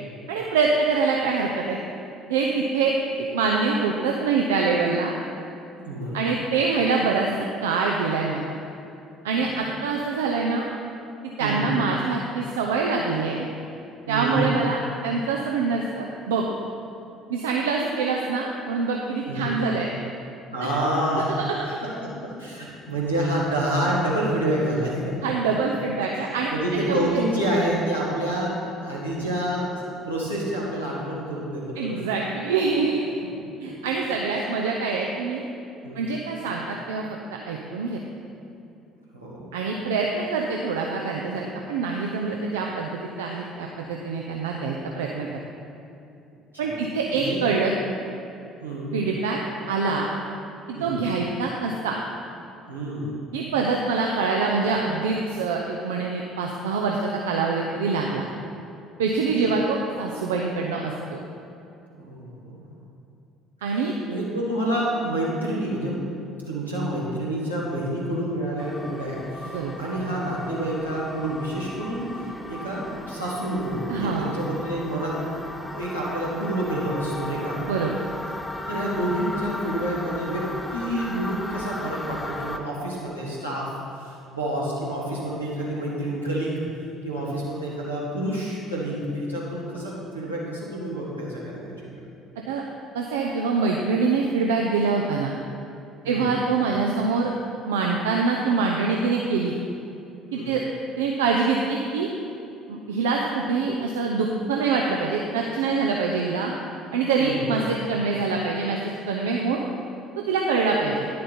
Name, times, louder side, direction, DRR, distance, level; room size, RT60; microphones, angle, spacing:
voice 1, 0.3-1.8 2.3-5.1 6.1-7.3 7.6-8.5 9.2-10.7 11.4-13.5 14.1-16.4 17.3-19.9 20.6-20.7 21.4-21.5 25.2-26.5 26.9-27.1 31.8-33.2 33.6-35.4 35.9-38.0 39.5-45.4 46.6-47.7 48.9-49.4 49.7-50.1 50.8-52.0 53.3-58.3 59.0-61.2 63.6-63.9 69.5-69.7 73.9-74.3 77.6-77.9 87.2-87.3 92.5-92.6 92.9-95.3 96.0-97.3 97.7-99.5 100.3-100.6 101.0-102.1 102.7-106.5 106.9-108.8 109.1-109.6 110.2-111.1, right 4 dB, 70° right, 0 dB, 0.6 m, -25 dB
voice 2, 5.8-6.3 9.0-9.6 11.4-11.7 14.0-14.5 19.3-19.4 20.5-21.5 21.8-25.2 26.1-26.2 26.5-32.0 35.8-36.0 39.1-39.5 46.6-46.8 47.1-47.4 48.6-48.9 50.8-51.0 52.7-53.1 59.4-59.5 61.9-62.6 64.1-66.0 66.5-72.1 72.5-77.6 78.7-83.7 84.0-86.6 87.0-91.9 96.0-96.3 100.3-100.5 107.2-107.6, right 1 dB, 90° right, -7 dB, 1.7 m, -28 dB
sound 1, 68.6-82.6, left 1 dB, 10° left, 0.8 m, -36 dB
10.5 x 7.5 x 4.2 m, 2.7 s
figure-of-eight pair, 55°, 0 cm